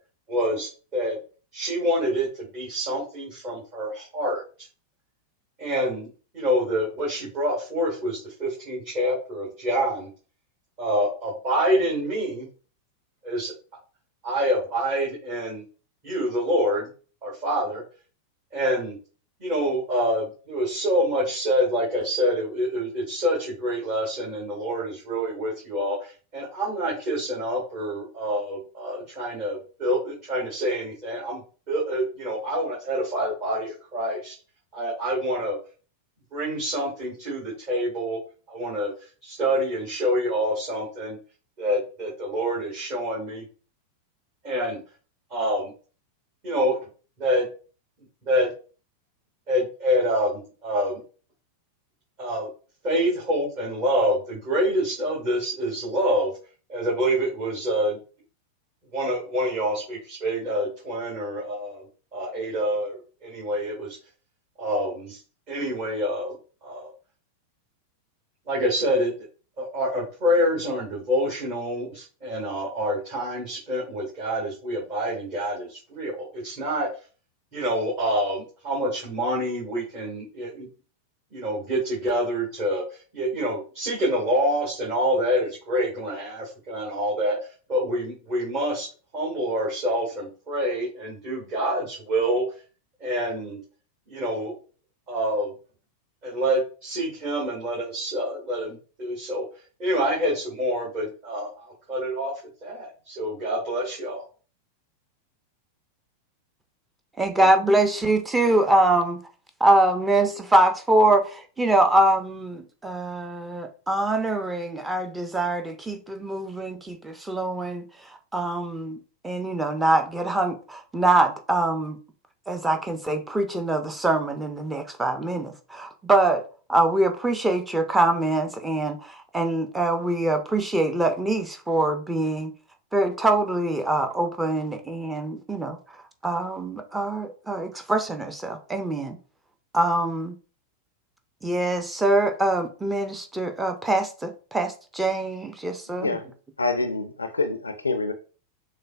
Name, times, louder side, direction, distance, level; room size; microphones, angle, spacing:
voice 1, 0.3-1.2 1.5-4.4 5.6-6.1 6.3-10.1 10.8-12.5 13.2-13.5 14.2-15.6 16.0-16.8 17.2-17.8 18.5-19.0 19.4-34.3 34.7-35.6 36.3-38.2 38.5-38.9 39.2-41.2 41.6-43.5 44.4-44.8 45.3-45.7 46.4-46.8 47.2-47.5 48.3-48.5 49.5-51.0 52.2-52.5 52.8-56.3 56.7-58.0 58.9-61.8 62.1-64.0 64.6-65.2 65.5-66.4 66.6-66.9 68.5-69.1 69.6-76.9 77.5-80.7 81.3-82.8 83.1-87.4 87.7-88.9 89.1-92.5 93.0-93.6 94.1-94.5 95.1-95.5 96.2-99.5 99.8-102.3 102.6-104.2, equal, 40° right, 2.1 m, -26 dB
voice 2, 107.2-109.2 109.6-122.0 122.5-132.5 132.9-135.8 136.2-139.2 139.7-140.3 141.4-146.1, right 2 dB, 10° right, 0.7 m, -24 dB
voice 3, 145.9-148.1, left 3 dB, 80° left, 0.5 m, -27 dB
6.4 x 2.2 x 2.4 m
figure-of-eight pair, 90°, 0 cm